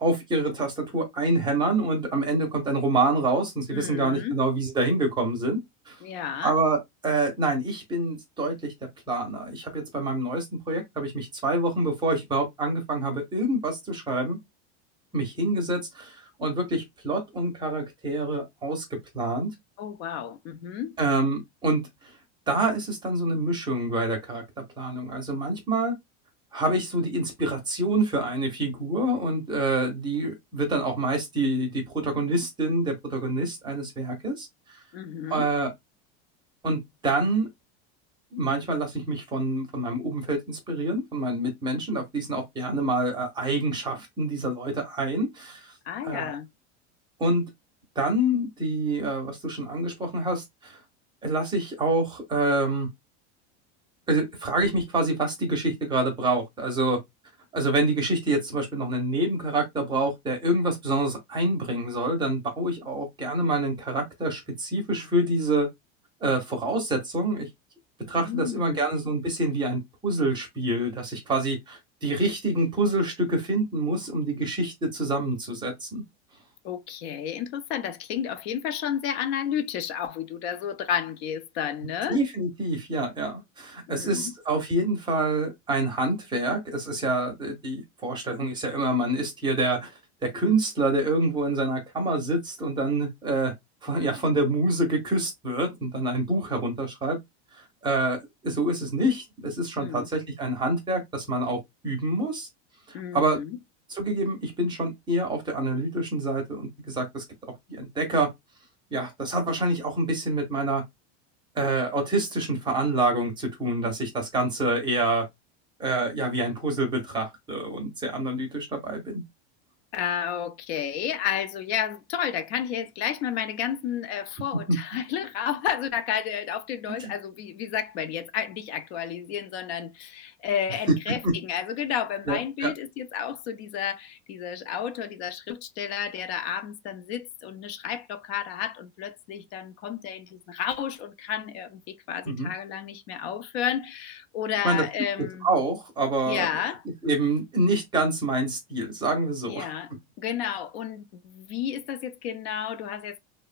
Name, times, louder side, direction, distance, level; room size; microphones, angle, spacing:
voice 1, 0.0-5.6 5.9-6.0 6.4-8.7 9.1-14.4 15.1-18.8 19.1-19.5 21.0-21.8 22.5-25.9 26.5-34.8 35.3-35.7 36.6-37.5 38.3-45.7 46.0-46.3 47.2-47.4 48.0-50.8 51.2-52.9 54.1-57.0 57.5-65.7 66.2-67.5 68.1-76.0 82.1-89.9 90.2-93.5 93.8-97.2 97.5-102.5 102.9-103.4 103.9-107.2 107.7-108.3 108.9-110.8 111.5-115.3 115.8-119.2 124.7-124.8 127.0-127.1 131.2-131.3 132.3-132.7 142.2-142.5 144.6-144.8 145.4-146.5 147.0-149.7, right 2 dB, 15° right, 0.6 m, -26 dB
voice 2, 3.7-4.4 6.0-6.6 19.8-21.0 34.9-35.5 45.9-46.5 68.2-68.9 76.6-82.2 83.9-84.3 99.8-100.1 102.9-103.6 119.9-145.5 146.3-146.8 149.5-149.9 150.2-153.2, left 9 dB, 70° left, 0.6 m, -31 dB
3.0 x 2.1 x 2.4 m
supercardioid pair, 165°, 33 cm